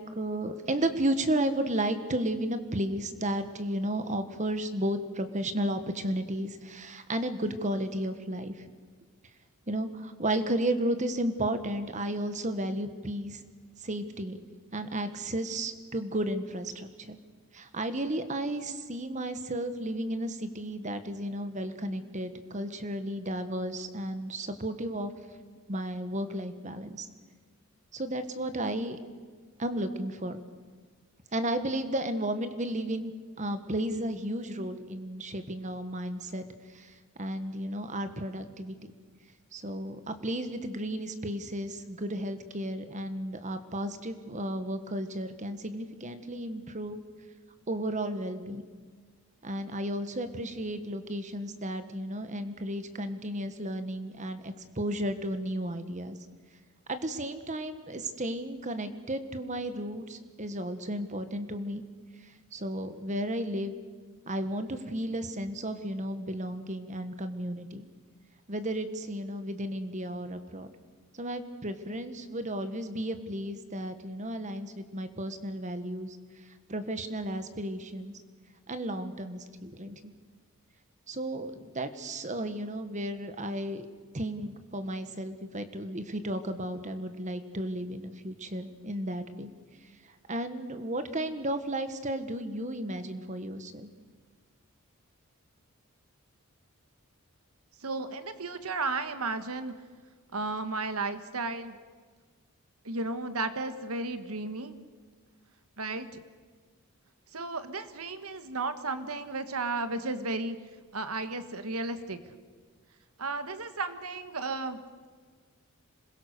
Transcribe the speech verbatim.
Uh, in the future, I would like to live in a place that, you know, offers both professional opportunities and a good quality of life. You know, while career growth is important, I also value peace, safety, and access to good infrastructure. Ideally, I see myself living in a city that is, you know, well connected, culturally diverse, and supportive of my work life balance. So that's what I am looking for. And I believe the environment we live in uh, plays a huge role in shaping our mindset and, you know, our productivity. So a place with green spaces, good healthcare, and a positive uh, work culture can significantly improve overall well-being. And I also appreciate locations that, you know, encourage continuous learning and exposure to new ideas. At the same time, staying connected to my roots is also important to me. So where I live, I want to feel a sense of, you know, belonging and community, whether it's, you know, within India or abroad. So my preference would always be a place that, you know, aligns with my personal values, professional aspirations, and long-term stability. So that's uh, you know, where I think for myself, if I to, if we talk about, I would like to live in a future in that way. And what kind of lifestyle do you imagine for yourself? So in the future, I imagine uh, my lifestyle, you know, that is very dreamy, right? So this dream is not something which uh, which is very, uh, I guess, realistic. Uh, this is something uh,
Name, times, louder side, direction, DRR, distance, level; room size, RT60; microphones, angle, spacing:
voice 1, 0.0-8.7 9.7-13.4 13.8-14.4 14.7-17.2 17.5-25.1 25.7-27.1 27.9-29.0 29.6-30.4 31.3-36.4 36.7-36.9 37.2-38.8 39.5-47.0 47.7-48.6 49.4-56.2 56.9-61.8 62.5-63.7 64.2-67.9 68.5-70.7 71.1-76.2 76.7-78.1 78.7-80.1 81.1-83.9 84.1-89.5 90.3-93.9, right 1 dB, 35° right, 9 dB, 1.5 m, -33 dB
voice 2, 97.8-99.7 100.3-101.7 102.8-104.8 105.8-106.2 107.3-110.6 110.9-112.3 113.2-114.8, right 3 dB, 85° right, 10 dB, 1.5 m, -34 dB
27.0 x 21.5 x 6.7 m, 1.5 s
head